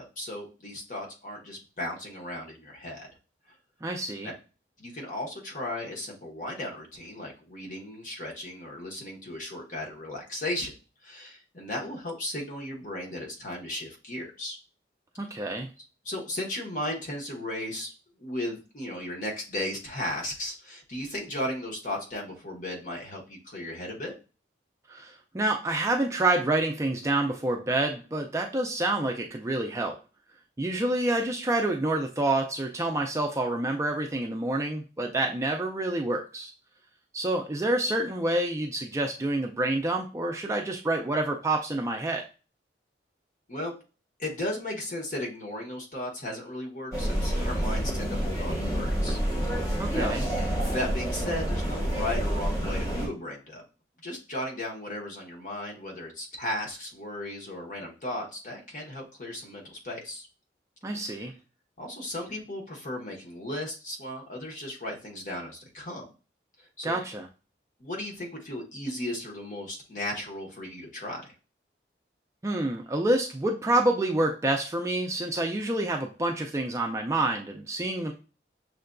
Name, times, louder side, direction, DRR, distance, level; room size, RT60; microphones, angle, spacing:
voice 1, 0.0-3.1 4.2-4.3 4.8-10.7 11.0-14.6 15.4-15.5 16.0-17.9 18.2-24.1 43.5-43.7 44.2-49.2 49.5-50.1 50.6-53.6 54.0-60.3 60.9-61.3 61.8-66.1 66.8-67.0 67.8-71.3, left 1 dB, 45° left, -1 dB, 1.0 m, -35 dB
voice 2, 3.8-4.3 15.2-15.7 24.9-30.0 30.6-36.5 37.1-42.3 49.8-50.2 60.8-61.3 66.8-67.3 72.4-78.1, right 2 dB, 15° right, 2 dB, 0.3 m, -28 dB
sound 1, 46.9-53.1, equal, 20° left, 1.0 m, -28 dB
6.4 x 2.5 x 2.2 m, 0.33 s
head